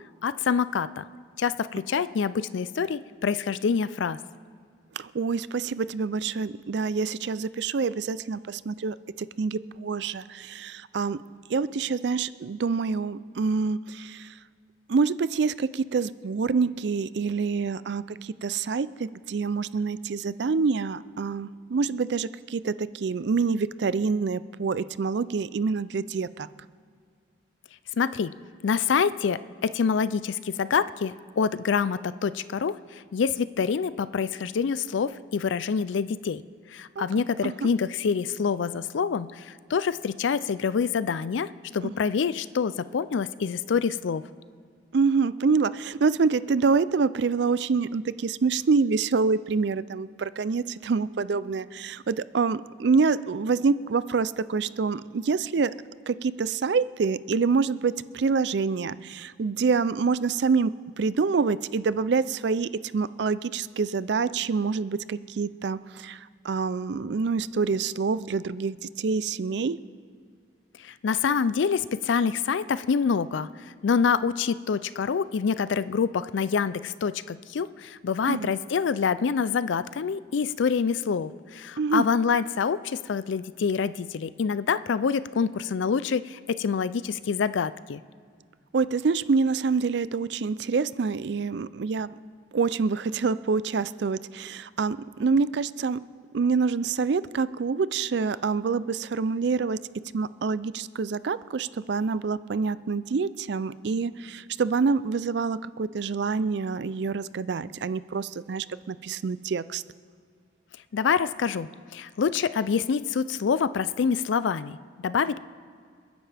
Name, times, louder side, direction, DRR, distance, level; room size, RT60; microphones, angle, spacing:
voice 1, 0.2-1.0 1.4-4.2 28.0-28.3 28.6-36.4 36.7-44.2 70.8-88.0 110.9-115.4, left 6 dB, 75° left, 15 dB, 0.4 m, -26 dB
voice 2, 5.0-9.0 9.4-11.2 11.5-14.3 14.9-26.5 37.0-37.1 37.4-37.5 41.8-41.9 44.9-55.7 56.1-69.8 78.3-78.5 81.8-82.0 88.7-92.1 92.5-96.0 96.3-99.8 100.1-109.8, right 4 dB, 60° right, 16 dB, 0.4 m, -26 dB
29.5 x 10.0 x 3.4 m, 2.1 s
head